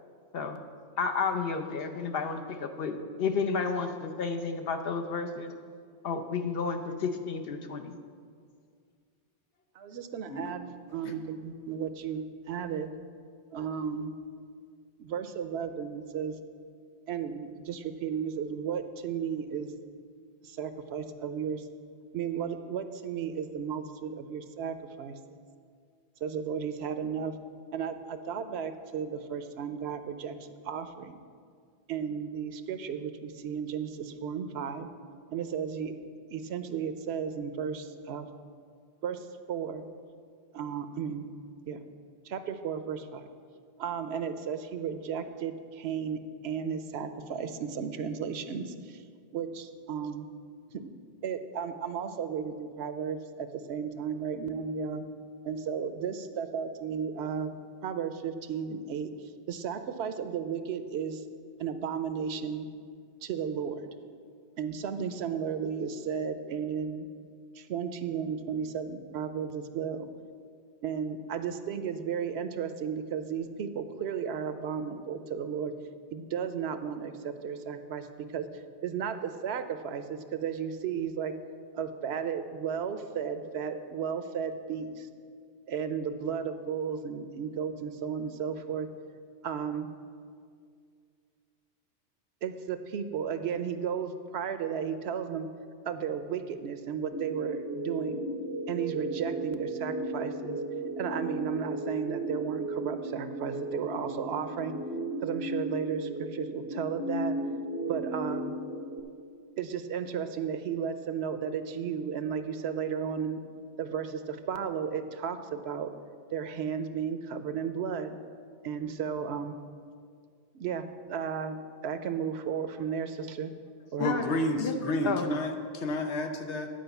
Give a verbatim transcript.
So I, I'll yield there. If anybody wants to pick up with, if anybody wants to say anything about those verses, or we can go into sixteen through twenty. I was just going to add um, to what you added. Um, verse eleven, it says, and just repeating, it says, what to me is the sacrifice of yours? I mean, what, what to me is the multitude of your sacrifices? Says the Lord, he's had enough. And I, I thought back to the first time God rejects an offering in the scripture, which we see in Genesis four and five. And it says, he essentially it says in verse of verse four, uh, I mean, yeah, chapter four, verse five. Um, and it says he rejected Cain and his sacrifice in some translations, which um, it, I'm, I'm also reading through Proverbs at the same time right now, young. And so this stuck out to me, uh, Proverbs fifteen and eight. The sacrifice of the wicked is an abomination to the Lord. And something similarly is said in twenty-one twenty-seven Proverbs as well. And I just think it's very interesting because these people clearly are abominable to the Lord. He does not want to accept their sacrifices because it's not the sacrifices, because as you see, he's like a fatted, well-fed, fat, well-fed beast, and the blood of bulls and, and goats and so on and so forth. Um, it's the people. Again, he goes prior to that, he tells them of their wickedness and what they were doing, and he's rejecting their sacrifices. And I mean, I'm not saying that there weren't corrupt sacrifices that they were also offering, because I'm sure later scriptures will tell of that. But um, it's just interesting that he lets them know that it's you. And like you said later on in the verses to follow, it talks about their hands being covered in blood. And so, um, yeah, uh, I can move forward from there, sister. Well, Greens, Green, oh. can I can I add to that?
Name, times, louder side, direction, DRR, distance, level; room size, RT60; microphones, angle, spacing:
voice 1, 1.0-5.5 6.0-8.0 124.0-124.7 125.0-125.2, left 5 dB, 65° left, 6 dB, 0.9 m, -31 dB
voice 2, 9.8-13.0 13.5-14.1 15.0-16.4 17.1-19.7 20.4-21.7 22.1-25.2 26.2-27.3 27.7-31.2 31.9-34.9 35.3-35.9 36.3-38.3 39.0-39.8 40.5-41.3 41.7-41.8 42.2-43.3 43.8-49.0 49.3-50.3 50.7-50.9 51.2-55.0 55.4-57.5 57.8-59.1 59.5-61.2 61.6-62.7 63.2-63.8 64.6-67.1 67.5-70.1 70.8-75.7 76.1-78.5 78.8-81.3 81.7-85.1 85.7-88.9 89.4-89.9 92.4-95.5 95.8-98.3 98.7-100.6 101.0-104.8 105.2-107.4 107.9-108.6 109.6-113.4 113.8-115.9 116.3-118.2 118.6-119.6 120.5-123.5 123.9-124.1, right 7 dB, 75° right, 10 dB, 0.9 m, -34 dB
sound 1, 97.1-109.0, right 2 dB, 15° right, 0.5 m, -35 dB
voice 3, 124.0-126.7, left 1 dB, 90° left, 5 dB, 1.2 m, -31 dB
10.5 x 5.0 x 7.8 m, 2.1 s
omnidirectional pair, 1.1 m